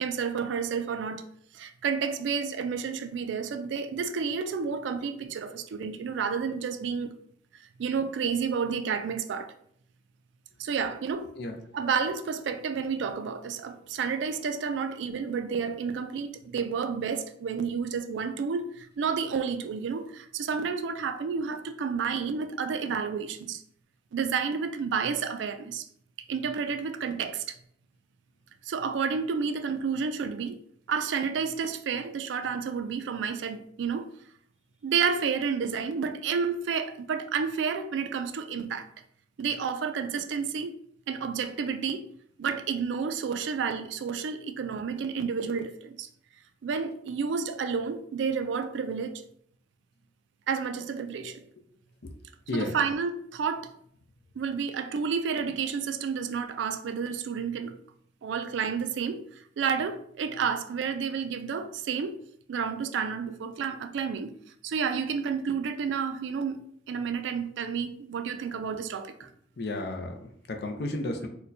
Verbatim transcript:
himself or herself or not. Context based admission should be there, so they this creates a more complete picture of a student, you know rather than just being you know crazy about the academics part. So yeah, you know, Yeah. a balanced perspective when we talk about this. Uh, standardized tests are not evil, but they are incomplete. They work best when used as one tool, not the only tool. You know, so sometimes what happens, you have to combine with other evaluations, designed with bias awareness, interpreted with context. So according to me, the conclusion should be: are standardized tests fair? The short answer would be from my side. You know, they are fair in design, but unfair, but unfair when it comes to impact. They offer consistency and objectivity, but ignore social value, social, economic, and individual difference. When used alone, they reward privilege as much as the preparation. So the Yes. final thought will be: a truly fair education system does not ask whether the student can all climb the same ladder. It asks where they will give the same ground to stand on before climb, uh, climbing. So yeah, you can conclude it in a you know in a minute and tell me what you think about this topic. Yeah, the conclusion does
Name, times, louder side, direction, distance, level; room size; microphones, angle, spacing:
voice 1, 0.0-1.2 1.5-7.1 7.8-9.5 10.6-11.3 11.7-23.6 24.1-25.9 26.3-27.4 28.7-30.6 30.9-34.1 34.8-38.9 39.4-40.7 41.1-42.0 42.4-46.1 46.6-49.2 50.5-51.4 52.5-53.7 54.4-57.7 58.2-59.2 59.6-62.2 62.5-64.3 64.6-66.6 66.9-69.1, right 6 dB, 75° right, 0.3 m, -30 dB
voice 2, 69.6-71.3, left 2 dB, 60° left, 0.5 m, -32 dB
4.1 x 2.2 x 2.6 m
head